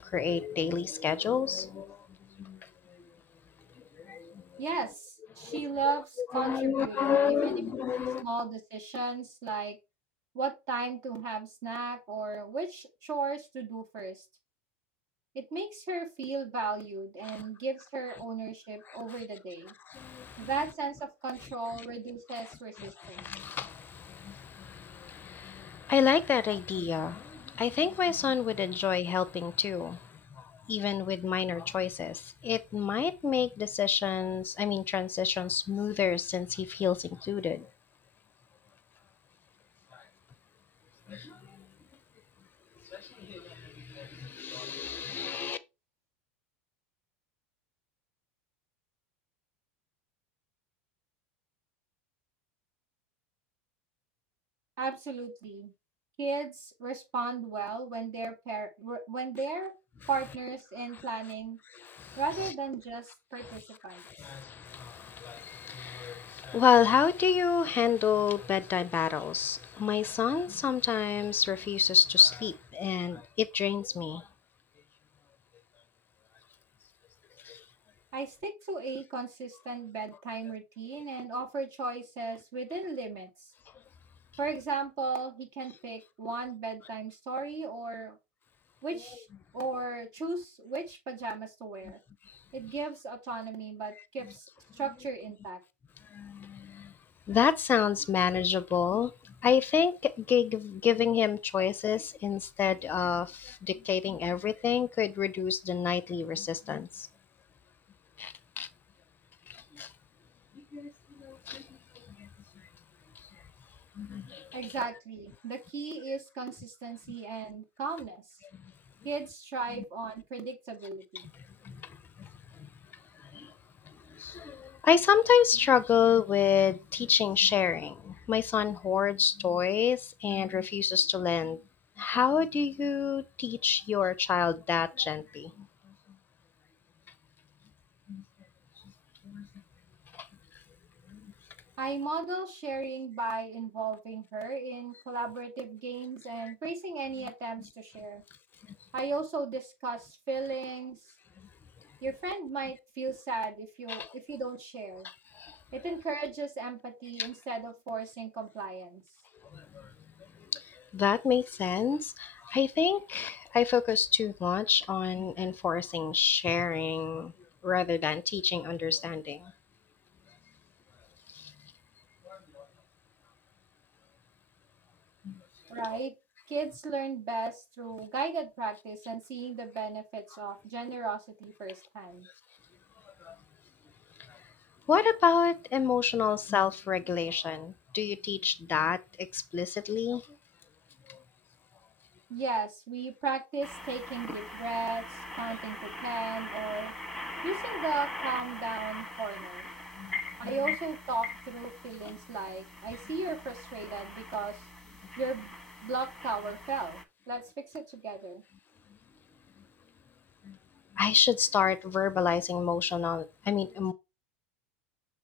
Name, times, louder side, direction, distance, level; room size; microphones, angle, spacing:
voice 1, 0.0-1.9 2.4-2.6 4.1-4.2 5.5-5.6 6.3-8.2 19.9-20.5 22.8-23.7 24.2-24.3 25.0-30.0 30.7-37.6 41.1-41.3 43.3-43.4 44.0-45.6 62.1-62.5 64.2-74.2 96.2-96.6 97.3-99.1 99.4-99.9 100.3-107.1 108.2-108.7 109.8-109.9 110.7-110.9 111.5-111.6 114.0-114.4 123.3-123.5 124.2-124.6 124.8-131.6 132.0-135.5 138.1-138.2 139.3-139.4 153.9-154.1 155.4-155.5 157.2-157.3 160.9-167.3 167.6-169.4 175.3-175.4 184.9-189.0 189.3-190.2 200.0-200.1 200.4-200.5 211.0-213.9, left 8 dB, 30° left, 0.5 m, -28 dB
voice 2, 4.6-7.5 8.2-9.8 10.3-14.2 15.3-19.7 20.4-23.3 54.8-55.7 56.2-59.7 60.1-61.6 62.2-64.1 78.1-83.3 84.4-88.2 88.8-89.3 89.5-92.0 92.5-94.5 94.7-95.6 114.5-118.2 119.0-121.3 141.8-148.2 148.9-151.0 152.0-155.1 155.7-159.0 175.7-176.1 176.5-182.3 192.3-196.9 197.4-199.7 200.4-204.7 205.2-205.5 205.8-207.0 207.3-208.4, right 3 dB, 55° right, 2.4 m, -36 dB
sound 1, 193.6-207.0, left 2 dB, ahead, 1.3 m, -41 dB
7.2 x 3.2 x 4.5 m
hypercardioid pair, 95°, 7 cm